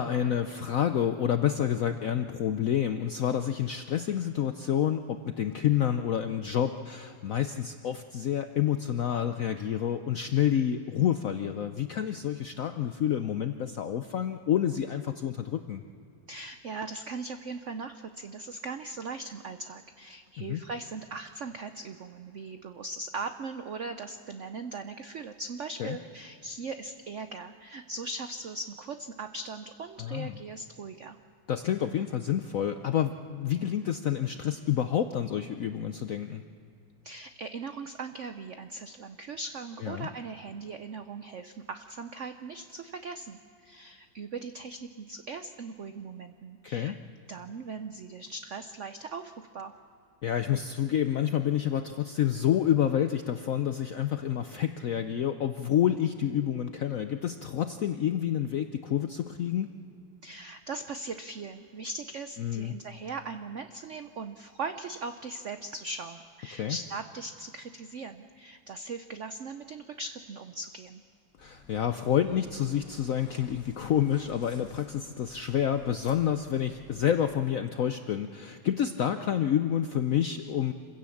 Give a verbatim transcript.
Eine Frage oder besser gesagt eher ein Problem. Und zwar, dass ich in stressigen Situationen, ob mit den Kindern oder im Job, meistens oft sehr emotional reagiere und schnell die Ruhe verliere. Wie kann ich solche starken Gefühle im Moment besser auffangen, ohne sie einfach zu unterdrücken? Ja, das kann ich auf jeden Fall nachvollziehen. Das ist gar nicht so leicht im Alltag. Mhm. Hilfreich sind Achtsamkeitsübungen wie bewusstes Atmen oder das Benennen deiner Gefühle. Zum Okay. Beispiel, hier ist Ärger. So schaffst du es in kurzen Abstand und Ah. reagierst ruhiger. Das klingt auf jeden Fall sinnvoll. Aber wie gelingt es denn im Stress überhaupt an solche Übungen zu denken? Erinnerungsanker wie ein Zettel am Kühlschrank oder Ja. eine Handy-Erinnerung helfen, Achtsamkeit nicht zu vergessen. Übe die Techniken zuerst in ruhigen Momenten. Okay. Dann werden sie den Stress leichter aufrufbar. Ja, ich muss zugeben, manchmal bin ich aber trotzdem so überwältigt davon, dass ich einfach im Affekt reagiere, obwohl ich die Übungen kenne. Gibt es trotzdem irgendwie einen Weg, die Kurve zu kriegen? Das passiert vielen. Wichtig ist, dir Mhm. hinterher einen Moment zu nehmen und freundlich auf dich selbst zu schauen, Okay. statt dich zu kritisieren. Das hilft gelassener mit den Rückschritten umzugehen. Ja, freundlich zu sich zu sein klingt irgendwie komisch, aber in der Praxis ist das schwer, besonders wenn ich selber von mir enttäuscht bin. Gibt es da kleine Übungen für mich, um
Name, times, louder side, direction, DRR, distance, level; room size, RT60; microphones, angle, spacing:
voice 1, 0.0-15.8 20.4-20.6 25.8-26.0 30.0-30.3 31.5-36.4 39.8-40.1 46.6-47.0 50.2-59.7 62.4-62.7 66.6-66.8 71.4-80.7, left 10 dB, 75° left, 8 dB, 0.7 m, -28 dB
voice 2, 16.3-31.2 37.0-46.9 47.3-49.7 60.2-71.0, right 3 dB, 80° right, 9 dB, 0.6 m, -39 dB
sound 1, 71.4-77.3, left 3 dB, 45° left, 2.3 m, -54 dB
27.0 x 16.0 x 7.2 m, 2.5 s
omnidirectional pair, 2.2 m